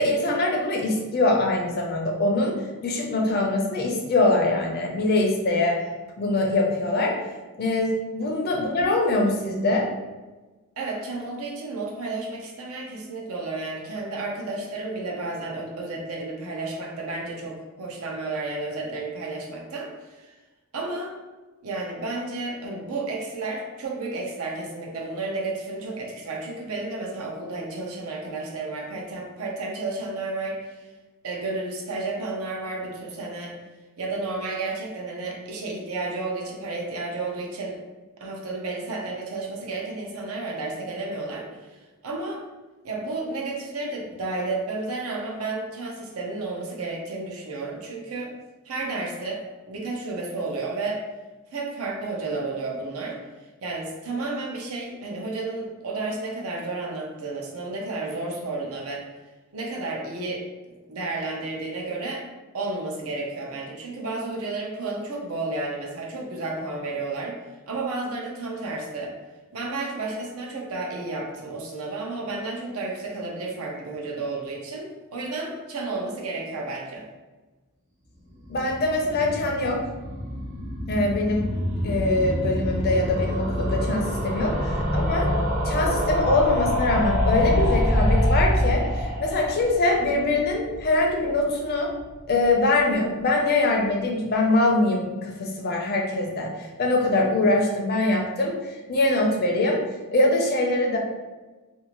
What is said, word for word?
İnsanlar da bunu istiyor aynı zamanda. Onun düşük not almasını istiyorlar yani. Bile isteye bunu yapıyorlar. Eee, bunda bunlar olmuyor mu sizde? Evet, chat olduğu için not paylaşmak istemeyen kesinlikle oluyor. Yani kendi arkadaşlarım bile bazen ö özetlerini paylaşmakta bence çok hoşlanmıyorlar yani özetlerini paylaşmaktan. Ama yani bence, hani, bu eksiler çok büyük eksiler kesinlikle. Bunların negatifinin çok etkisi var. Çünkü benim de mesela okulda, hani, çalışan arkadaşlarım var. Part-time part-time çalışanlar var, eee, gönüllü staj yapanlar var bütün sene ya da normal gerçekten, hani, işe ihtiyacı olduğu için, paraya ihtiyacı olduğu için haftanın belli saatlerinde çalışması gereken insanlar var, derse gelemiyorlar. Ama ya, bu negatifleri de dâhil etmemize rağmen ben kâğıt sisteminin olması gerektiğini düşünüyorum. Çünkü her dersi birkaç şubesi oluyor ve hep farklı hocalar oluyor bunlar. Yani s tamamen bir şey, hani, hocanın o dersi ne kadar zor anlattığına, sınavı ne kadar zor sorduğuna ve ne kadar iyi değerlendirdiğine göre olmaması gerekiyor bence. Çünkü bazı hocaların puanı çok bol yani mesela çok güzel puan veriyorlar ama bazıları da tam tersi. Ben belki başkasından çok daha iyi yaptım o sınavı ama o benden çok daha yüksek alabilir farklı bir hocada olduğu için. O yüzden çan olması gerekiyor bence. Bende mesela çan yok. Eee, benim, eee, bölümümde ya da benim okulumda çan sistemi yok ama çan sistemi olmamasına rağmen öyle bir rekabet var ki mesela kimse birbirinin herhangi bir notunu, eee, vermiyor. "Ben niye yardım edeyim ki? Ben mal mıyım?" kafası var herkeste. "Ben o kadar uğraştım, ben yaptım. Niye not vereyim?" Ya da şeyleri de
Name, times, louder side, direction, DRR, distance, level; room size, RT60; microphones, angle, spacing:
voice 1, 0.0-2.6 2.8-5.8 6.2-7.2 7.6-9.9 78.5-79.9 80.9-81.5 81.8-85.3 85.6-91.9 92.3-99.8 100.1-101.0, left 2 dB, 45° left, 1 dB, 0.5 m, -23 dB
voice 2, 10.8-20.3 20.7-21.1 21.6-30.9 31.2-33.6 34.0-37.8 38.2-42.5 42.8-48.3 48.6-51.0 51.5-53.2 53.6-59.1 59.5-60.5 60.8-62.3 62.5-67.4 67.7-69.2 69.5-77.1 84.5-84.6, right 3 dB, 80° right, -1 dB, 0.7 m, -32 dB
sound 1, 78.3-91.4 91.7-91.8 92.0-92.1 92.3-92.4, equal, 35° right, 0.7 m, -26 dB
2.6 x 2.5 x 2.9 m, 1.2 s
head